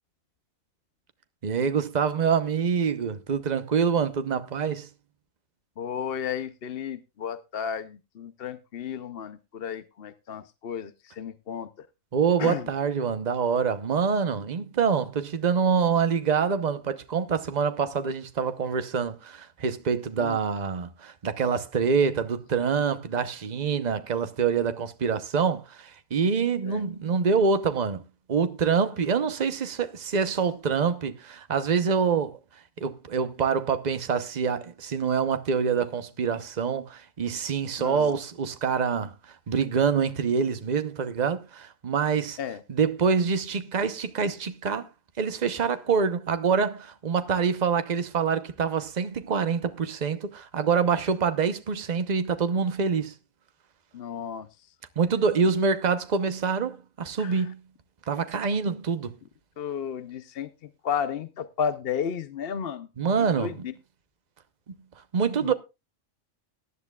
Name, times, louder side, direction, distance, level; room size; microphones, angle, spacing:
voice 1, 1.4-4.9 12.1-28.0 28.3-32.4 32.8-39.1 39.5-42.4 42.7-44.9 45.2-53.1 55.0-57.6 58.1-59.1 63.0-63.7 65.1-65.5, right 6 dB, 35° right, 0.9 m, -26 dB
voice 2, 5.8-11.9 12.4-12.7 20.2-20.4 26.6-26.8 37.8-38.1 42.4-42.6 53.9-54.5 57.2-57.4 59.6-60.5 60.8-62.9 63.2-63.7 65.4-65.5, left 7 dB, 55° left, 0.8 m, -33 dB
18.0 x 10.5 x 2.3 m
omnidirectional pair, 1.3 m